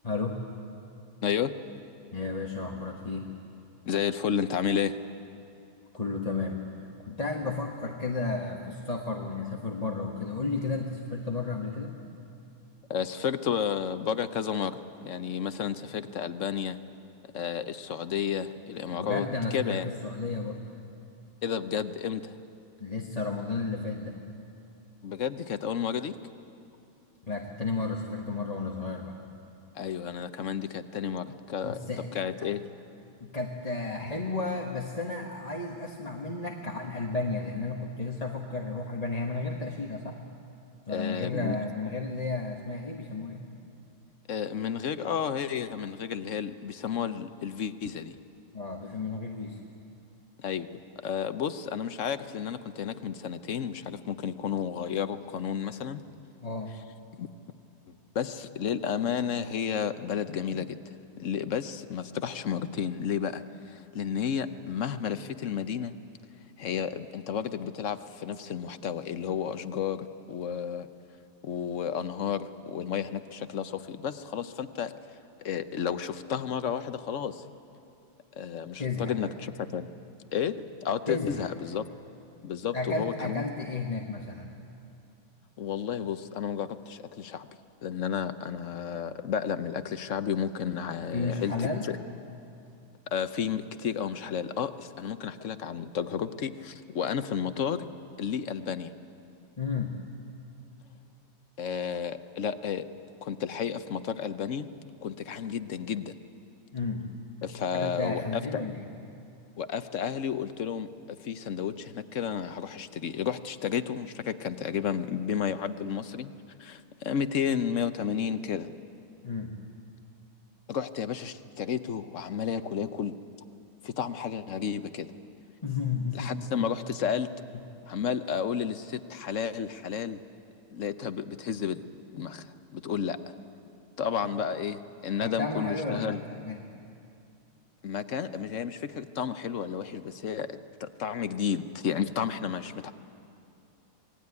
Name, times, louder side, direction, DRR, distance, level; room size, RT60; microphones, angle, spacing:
voice 1, 0.0-0.4 2.1-3.3 5.9-11.9 18.9-20.6 22.8-24.2 27.2-29.2 31.6-32.1 32.4-32.5 33.2-40.2 40.9-43.4 48.5-49.6 56.4-56.7 78.8-79.3 81.1-81.4 82.7-84.5 91.1-91.9 99.6-100.0 106.7-107.1 107.7-108.9 119.2-119.6 125.6-126.4 135.2-136.7, left 3 dB, 25° left, 0 dB, 1.4 m, -33 dB
voice 2, 1.2-1.5 3.9-5.0 12.9-16.8 17.3-19.9 21.4-22.4 25.0-26.1 29.7-31.8 32.1-32.6 40.9-41.6 44.3-48.2 50.4-50.7 51.0-56.0 57.2-57.3 58.1-60.8 61.2-65.9 66.6-70.9 71.4-74.9 75.4-77.4 78.4-79.9 80.3-81.8 82.4-83.4 85.6-87.5 87.8-92.0 93.1-97.8 98.2-98.9 101.6-102.9 103.2-104.7 105.0-106.2 107.4-108.4 109.6-116.3 116.6-118.7 120.7-123.1 123.8-125.1 126.1-127.3 127.8-130.2 130.7-131.8 132.1-133.2 134.0-136.2 137.8-142.9, left 8 dB, 55° left, 11 dB, 1.1 m, -32 dB
27.0 x 20.0 x 9.7 m, 2.6 s
omnidirectional pair, 1.8 m